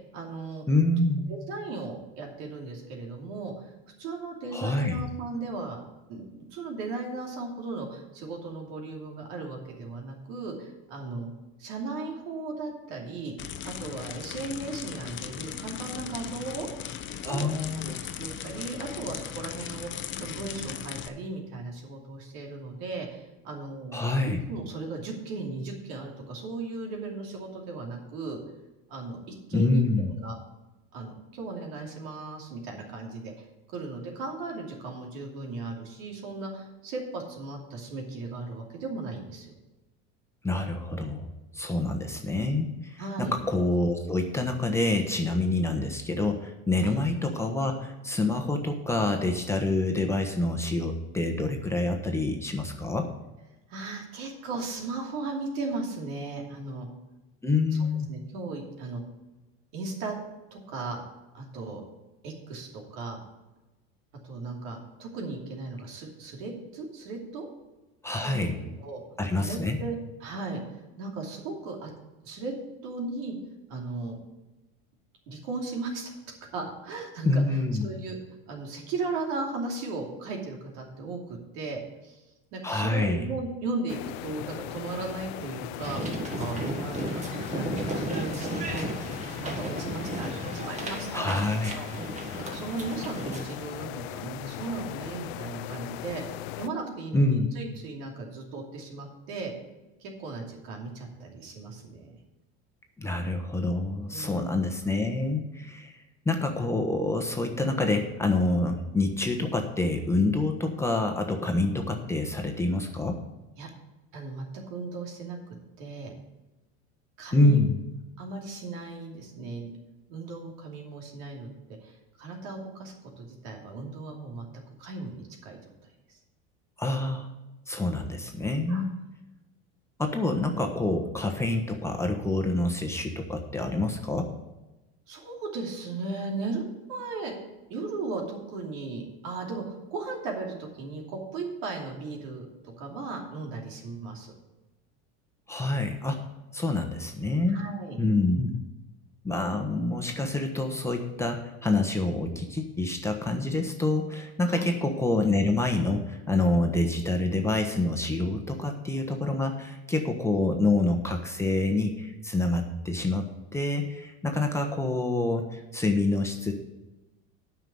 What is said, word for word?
あの、うーちょっとデん。ザインをやってるんですけれども、普通のデザイナーはい。さんではん、普通のデザイナーさんほどの仕事のボリュームがあるわけではなく、あの、社内報だったり、あとは エスエヌエス に上げる簡単な画像あをあの、作ったり、あとはそこら辺の文章を書いたりみたいな仕事をしているので、あの、はい。いつもそれがじゅっけん、にじゅっけんあるとか、そういうレベルの仕事ではなく、あの、いっうーけんにけんん。が、あの、今日お願いしますみたいな感じで来るので、考える時間も十分にあるし、そんな切羽詰まった締め切りがあるわけでもないんですよ。なるほど。そうなんですね。なんかはい。こう、そういった中で、ちなみになんですけど、寝るはい。前とかはスマホとかデジタルデバイスの使用ってどれくらいあったりしますか？ああ、結構スマホは見てますね。あの、うーん。そうですね、今日いあの、インスタとか、あと X とか、あとなんか、特にいけないのがススレッズスレッド？はい。そう、ありまあれっすね。てはい、なんかすごく、あスレッドにあの、離婚しましたとか、なうんーかそうん。いうあの、赤裸々な話を書いてる方って多くって、なんかそれをはい。よ読んでいくと、なんか止まらないというか、あ、みんなみんなそういうこと言ってるんですね。また落ちました、落ちまいましたみたいはい。な。なんかその皆さんの日常だとか、なんかそうなのねみたいな感じで、読まなくていいのに、つうん。いついなんかずっと追ってしまって、結構な時間見ちゃったりしますね。なるほど、うん。そうなんですね。なんかこう、そういった中で、あの、日中とかって運動とか、あと仮眠とかってされていますか？いや、あの、全く運動してなくって、仮眠うん。あまりしないですね。運動も仮眠もしないので、体を動かすこと自体は、運動はもう全く皆無に近い状態です。ああ、そうなんですね。はい。あと、なんかこう、カフェインとかアルコールの摂取とかってありますか？そうですね、寝る前、夜は特に、あ、でもご飯食べる時にコップいっぱいのビールとかは飲んだりします。はい。あ、そうなんですね。はい。うん。まあ、もしかするとそういった話をお聞きした感じですと、なんかはい。結構こう寝る前の、あの、デジタルデバイスの使用とかっていうところが、結構こう脳の覚醒に繋がってしまって、なかなかこう睡眠の質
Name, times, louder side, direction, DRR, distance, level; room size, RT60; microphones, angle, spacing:
voice 1, 0.1-0.6 1.3-3.7 4.0-5.8 6.1-11.3 11.6-13.3 13.6-16.7 17.2-17.5 17.8-24.0 24.5-28.4 28.9-29.2 29.5-30.4 30.9-33.4 33.7-39.5 43.0-43.3 46.8-47.0 53.7-56.9 58.1-59.0 59.7-60.1 60.5-61.0 61.3-61.8 62.2-63.2 64.2-67.5 68.2-68.5 68.8-69.0 69.4-70.6 71.0-71.9 72.2-72.5 72.8-73.3 73.7-74.2 75.3-76.1 76.5-77.4 77.8-78.2 78.5-82.2 82.5-86.0 86.4-87.2 87.5-89.0 89.4-91.3 91.7-91.9 92.5-96.2 96.6-99.5 100.0-102.2 104.0-104.5 113.6-113.7 114.1-114.4 114.7-115.4 115.8-116.1 117.2-117.6 118.2-119.7 120.1-125.6 126.1-126.2 128.7-128.8 135.1-136.6 136.9-137.4 137.7-144.3 147.5-148.0 154.5-154.8, right 3 dB, 80° right, 1 dB, 2.8 m, -36 dB
voice 2, 0.7-1.3 4.5-5.0 17.2-18.0 23.9-24.4 29.5-30.1 40.4-41.3 41.5-53.1 57.4-58.1 68.0-68.6 69.2-69.8 77.2-77.9 82.6-83.2 91.1-91.7 97.1-97.5 103.0-113.2 117.3-117.8 126.8-127.3 127.7-129.0 130.0-134.3 145.5-146.2 146.5-147.7 148.0-148.5 149.2-166.6, left 2 dB, 10° left, 3 dB, 1.1 m, -27 dB
sound 1, 13.4-21.1, left 10 dB, 40° left, 0.7 m, -38 dB
sound 2, 83.9-96.7, left 17 dB, 80° left, 0.5 m, -39 dB
sound 3, 85.8-93.4, right 1 dB, 20° right, 1.7 m, -34 dB
9.0 x 5.8 x 7.8 m, 1.0 s
supercardioid pair, 120°, 31 cm